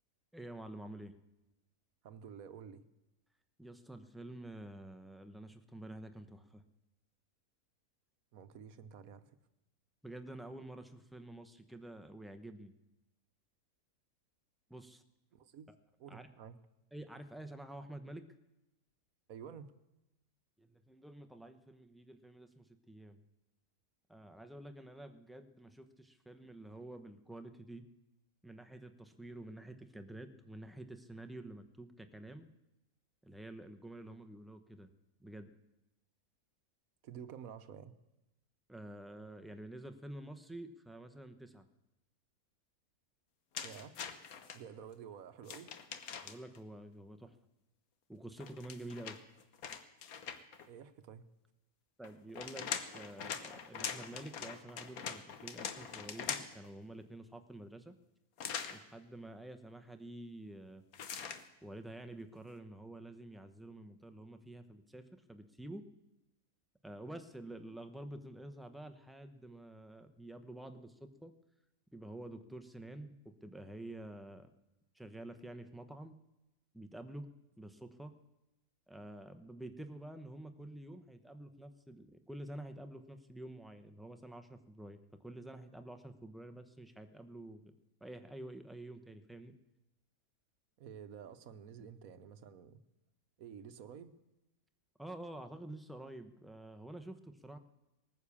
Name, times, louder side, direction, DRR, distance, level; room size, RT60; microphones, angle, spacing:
voice 1, 0.3-1.1 3.6-6.6 10.0-12.7 14.7-15.0 16.1-16.3 16.9-18.2 20.6-23.2 24.1-27.8 28.4-32.5 33.2-34.9 35.2-35.5 38.7-41.7 46.2-47.4 48.1-49.2 52.0-52.7 52.9-57.9 58.7-60.8 61.6-65.8 66.8-71.3 71.9-73.1 73.4-74.5 74.9-76.2 76.7-77.3 77.6-78.1 78.9-87.7 88.0-89.5 91.8-91.9 95.0-97.6, right 1 dB, ahead, 7 dB, 0.6 m, -49 dB
voice 2, 2.0-2.8 8.3-9.3 15.3-15.7 16.0-16.6 19.3-19.7 37.0-37.9 43.6-44.0 44.5-45.7 50.7-51.2 90.8-92.8 93.4-94.1, right 8 dB, 70° right, 12 dB, 1.3 m, -50 dB
sound 1, 43.5-44.6 45.4-46.6 48.4-50.7 52.0-56.7 58.4-58.8 60.9-61.4, left 7 dB, 70° left, 1.5 m, -42 dB
19.0 x 9.8 x 7.1 m, 0.95 s
omnidirectional pair, 1.6 m